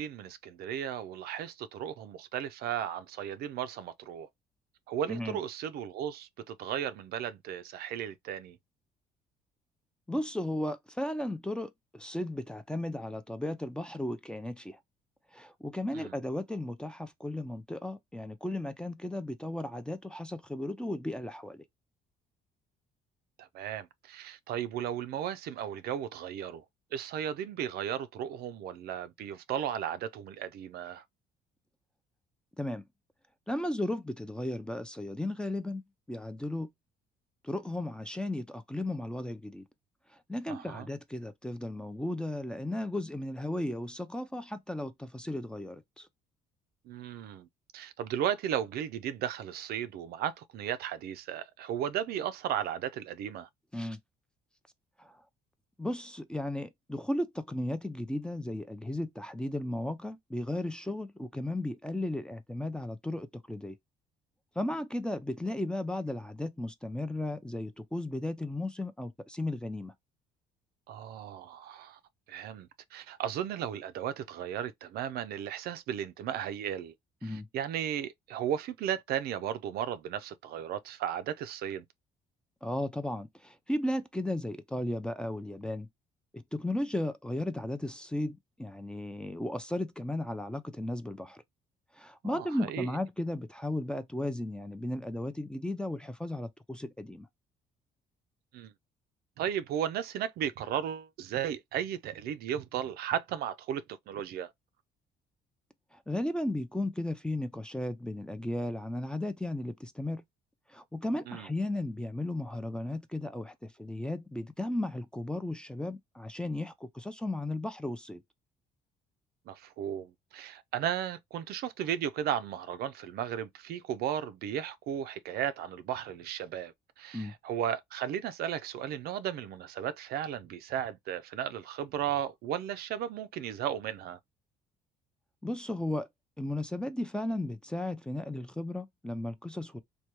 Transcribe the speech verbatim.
من اسكندرية ولاحظت طرقهم مختلفة عن صيادين مرسى مطروح. هو ليه اهم. طرق الصيد والغوص بتتغير من بلد ساحلي للتاني؟ بُص، هو فعلًا طرق الصيد بتعتمد على طبيعة البحر والكائنات فيها، وكمان امم الأدوات المتاحة في كل منطقة، يعني كل مكان كده بيطوّر عاداته حسب خبرته والبيئة اللي حواليه. تمام. طيب ولو المواسم أو الجو اتغيروا، الصيادين بيغيروا طرقهم ولا بيفضلوا على عاداتهم القديمة؟ تمام، لمّا الظروف بتتغير بقى الصيادين غالبًا بيعدّلوا طرقهم عشان يتأقلموا مع الوضع الجديد، لكن في أها. عادات كده بتفضل موجودة لإنها جزء من الهوية والثقافة حتى لو التفاصيل اتغيرت. امم طب دلوقتي لو جيل جديد دخل الصيد ومعاه تقنيات حديثة، هو ده بيأثر على العادات القديمة؟ إمم. بُص، يعني دخول التقنيات الجديدة زي أجهزة تحديد المواقع بيغيّر الشغل وكمان بيقلل الاعتماد على الطرق التقليدية، فمع كده بتلاقي بقى بعض العادات مستمرة زي طقوس بداية الموسم أو تقسيم الغنيمة. آه، فهمت. أظن لو الأدوات اتغيرت تمامًا الإحساس بالانتماء هيقل. إمم. يعني هو في بلاد تانية برضه مرّت بنفس التغيرات في عادات الصيد؟ آه طبعًا، في بلاد كده زي إيطاليا بقى واليابان، التكنولوجيا غيّرت عادات الصيد يعني وأثّرت كمان على علاقة الناس بالبحر. بعض آه حقيقي. المجتمعات كده بتحاول بقى توازن يعني بين الأدوات الجديدة والحفاظ على الطقوس القديمة. إمم. طيب هو الناس هناك بيقرروا إزاي أي تقليد يفضل حتى مع دخول التكنولوجيا؟ غالبا بيكون كده في نقاشات بين الأجيال عن العادات يعني اللي بتستمر، وكمان إمم. أحيانا بيعملوا مهرجانات كده أو احتفاليات بتجمع الكبار والشباب عشان يحكوا قصصهم عن البحر والصيد. مفهوم. أنا كنت شُفت فيديو كده عن مهرجان في المغرب فيه كبار بيحكوا حكايات عن البحر للشباب. مم. هو خلّيني أسألك سؤال، النوع ده من المناسبات فعلًا بيساعد في نقل الخبرة والّا الشباب ممكن يزهقوا منها؟ بص، هو المناسبات دي فعلا بتساعد في نقل الخبرة لما القصص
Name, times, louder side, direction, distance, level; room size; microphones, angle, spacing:
voice 1, 0.0-4.3 4.9-8.6 15.9-16.1 23.4-26.6 26.9-31.0 40.5-40.9 46.9-47.5 47.7-53.5 70.9-72.0 72.3-76.9 77.2-81.8 92.2-92.9 98.5-98.7 99.4-104.5 111.3-111.5 119.5-134.2, right 10 dB, 65° right, 0.4 m, -35 dB
voice 2, 10.1-14.8 15.3-21.6 32.6-32.8 33.5-35.8 36.1-36.7 37.4-39.6 40.3-46.1 53.7-54.0 55.0-55.1 55.8-63.8 64.6-69.9 77.2-77.5 82.6-85.9 86.3-91.4 91.9-97.3 105.9-110.2 110.7-118.2 127.1-127.3 135.4-136.1 136.4-139.8, left 1 dB, 5° left, 0.4 m, -35 dB
3.2 x 2.2 x 2.9 m
cardioid pair, 110°, 17 cm